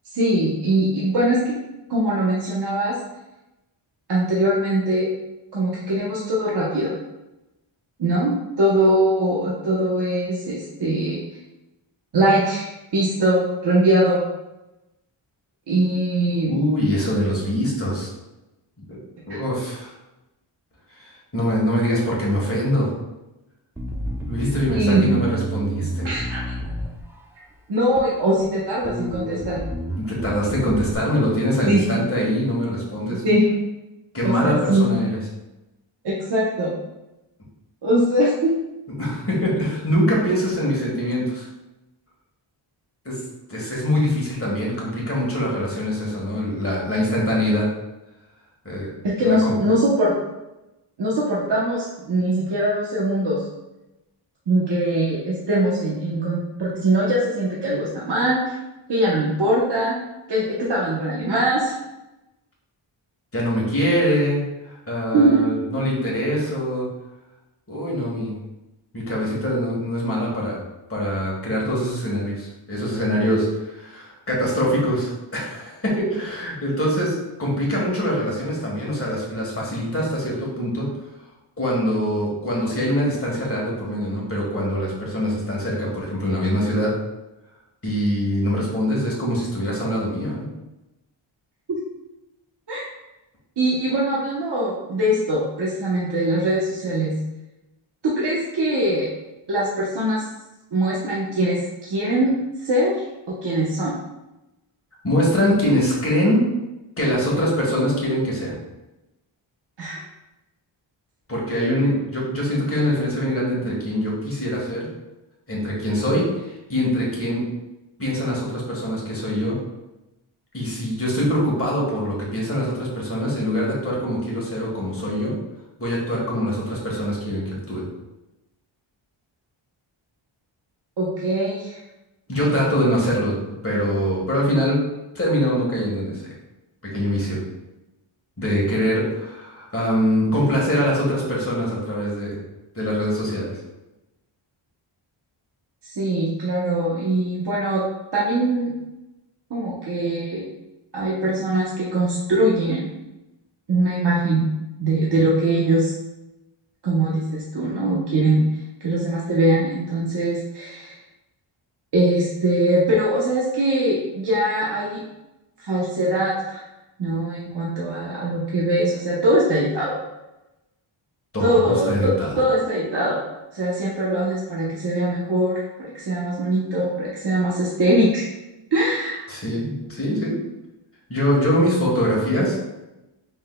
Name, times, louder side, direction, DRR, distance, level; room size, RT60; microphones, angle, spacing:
voice 1, 0.1-1.6 1.9-2.9 4.1-5.1 5.5-6.9 8.0-11.2 12.1-14.2 15.7-16.5 19.3-19.4 24.7-25.0 26.0-26.4 27.7-29.6 31.7-31.8 33.2-33.5 34.2-34.8 36.0-36.7 37.8-38.5 49.0-50.2 51.0-53.4 54.5-58.6 58.9-59.9 60.3-61.7 65.1-65.4 92.7-92.9 93.6-97.1 98.0-99.1 99.5-100.2 100.7-101.6 101.9-102.3 102.6-102.9 103.3-103.9 109.8-110.0 131.0-131.8 145.8-147.8 148.1-148.7 149.5-150.4 150.9-152.9 153.7-154.5 154.8-155.9 156.8-158.4 158.8-160.9 161.9-165.0 165.6-166.6 167.0-170.0 171.4-172.1 172.4-173.1 173.5-178.2 178.7-179.3, right 1 dB, 55° right, -5 dB, 0.9 m, -21 dB
voice 2, 16.5-18.1 18.8-19.0 19.3-19.9 20.9-22.9 24.3-26.1 30.1-33.2 34.1-35.1 39.0-41.5 43.0-43.2 43.5-47.7 48.6-48.9 49.2-49.5 63.3-66.9 67.7-68.3 68.9-70.6 70.9-80.9 81.6-86.9 87.8-90.5 105.0-106.4 107.0-108.6 111.3-114.9 115.5-117.4 118.0-119.6 120.5-125.3 125.8-127.9 132.3-134.8 135.1-136.3 136.9-137.4 138.4-142.4 142.7-143.6 171.3-172.4 179.3-180.3 181.1-182.6, equal, 25° left, -4 dB, 1.4 m, -23 dB
Bass guitar, 23.8-27.3 28.0-28.5 28.8-31.0, right 1 dB, 5° right, 0.4 m, -30 dB
5.6 x 3.5 x 2.2 m, 0.97 s
wide cardioid pair, 105°, 50 cm